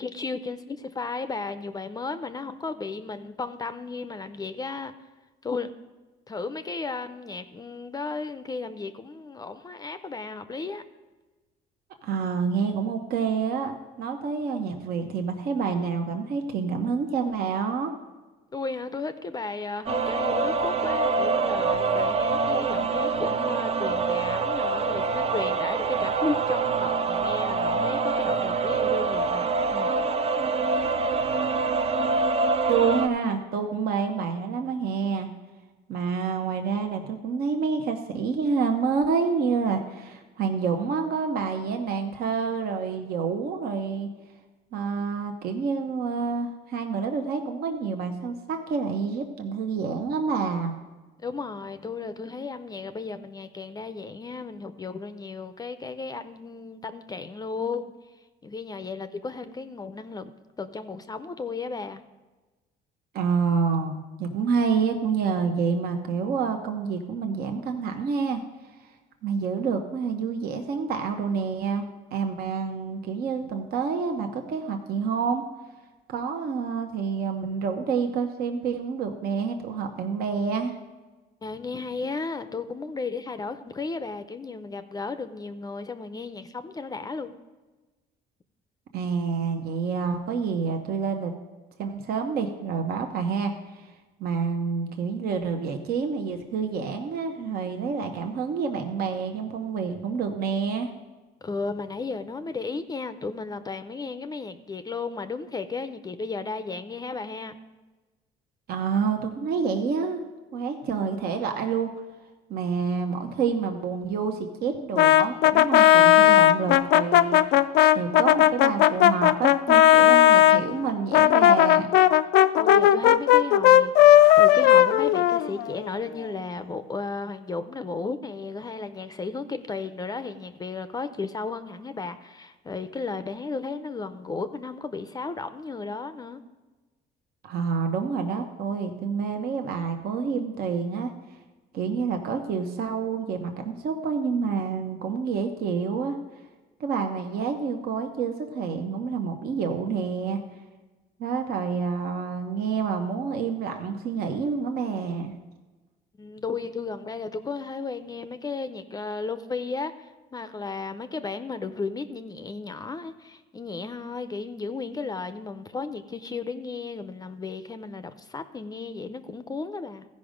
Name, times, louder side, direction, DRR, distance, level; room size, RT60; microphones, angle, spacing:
voice 1, 0.0-4.9 5.4-5.7 6.3-10.8 18.5-29.9 51.2-57.9 58.4-60.3 60.6-62.0 81.4-87.3 101.4-107.6 122.6-136.4 156.2-170.0, left 4 dB, 20° left, 11 dB, 0.5 m, -34 dB
voice 2, 12.0-17.9 32.7-35.3 35.9-44.1 44.7-50.7 63.1-68.4 69.2-71.8 72.1-75.4 76.1-80.8 88.9-91.3 91.8-93.9 94.2-100.9 108.7-110.2 110.5-111.9 112.5-117.4 117.9-121.9 137.4-141.1 141.7-146.2 146.8-150.4 151.2-155.4, right 5 dB, 65° right, 4 dB, 0.9 m, -28 dB
sound 1, 19.9-33.1, right 4 dB, 35° right, 0.5 m, -25 dB
Brass instrument, 115.0-120.6 121.1-125.9, left 13 dB, 75° left, 0.4 m, -16 dB
14.5 x 5.3 x 5.0 m, 1.2 s
cardioid pair, 110°, 17 cm